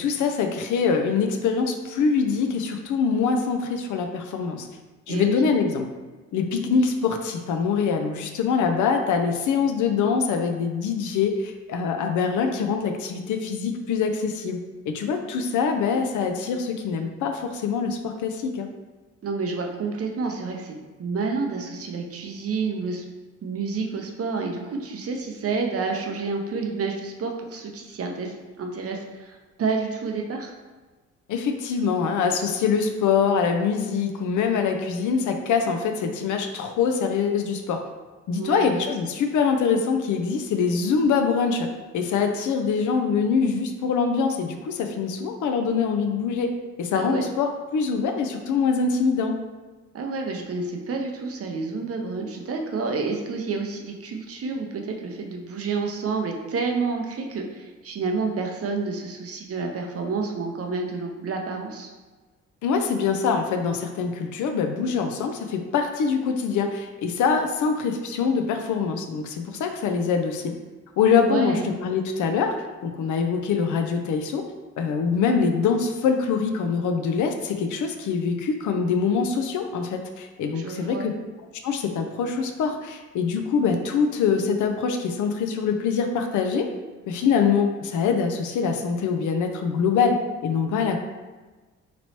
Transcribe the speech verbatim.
Tout ça, ça crée, heu, une expérience plus ludique et surtout moins centrée sur la performance. Je vais te donner un exemple. Les pique-niques sportifs à Montréal, où justement là-bas, tu as les séances de danse avec des D J, heu, à Berlin qui rendent l'activité physique plus accessible. Et tu vois, tout ça, beh, ça attire ceux qui n'aiment pas forcément le sport classique, hein. Non, mais je vois complètement. C'est vrai que c'est malin d'associer la cuisine ou la musique au sport. Et du coup, tu sais si ça aide à changer un peu l'image du sport pour ceux qui s'y intés- intéressent pas du tout au départ? Effectivement, hein, associer le sport à la musique ou même à la cuisine, ça casse en fait cette image trop sérieuse du sport. Dis-toi, il y a Ouais. quelque chose de super intéressant qui existe, c'est les Zumba brunch. Et ça attire des gens venus juste pour l'ambiance. Et du coup, ça finit souvent par leur donner envie de bouger. Et ça Ah rend le ouais? sport plus ouvert et surtout moins intimidant. Ah ouais, bah, je connaissais pas du tout ça, les Zumba brunch. D'accord. Et est-ce qu'il y a aussi des cultures où peut-être le fait de bouger ensemble est tellement ancré que finalement personne ne se soucie de la performance ou encore même de l'en- l'apparence? Ouais, c'est bien ça. En fait, dans certaines cultures, bah, bouger ensemble, ça fait partie du quotidien. Et ça, sans pression de performance. Donc, c'est pour ça que ça les aide aussi. Au Japon, dont je te Ouais. parlais tout à l'heure, donc on a évoqué le radio taïso, euh, ou même les danses folkloriques en Europe de l'Est, c'est quelque chose qui est vécu comme des moments sociaux, en fait. Et Je donc, c'est vrai que vois. ça change cette approche au sport. Et du coup, bah, toute euh, cette approche qui est centrée sur le plaisir partagé, bah, finalement, ça aide à associer la santé au bien-être global et non pas à la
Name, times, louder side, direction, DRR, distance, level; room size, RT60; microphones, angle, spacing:
voice 1, 0.0-4.7 5.1-5.9 6.3-14.6 14.9-18.7 31.3-37.8 38.3-41.7 41.9-46.5 46.8-49.3 62.6-70.5 71.0-72.6 72.8-74.4 74.8-81.1 81.6-86.7 87.1-90.1 90.4-91.0, left 5 dB, 70° left, 5 dB, 0.5 m, -24 dB
voice 2, 5.1-5.4 19.2-23.0 23.4-30.5 38.4-38.7 47.0-47.3 49.9-61.9 71.3-71.6 80.5-81.1, right 4 dB, 45° right, 2 dB, 0.6 m, -29 dB
3.0 x 2.9 x 2.8 m, 1.3 s
supercardioid pair, 60°, 32 cm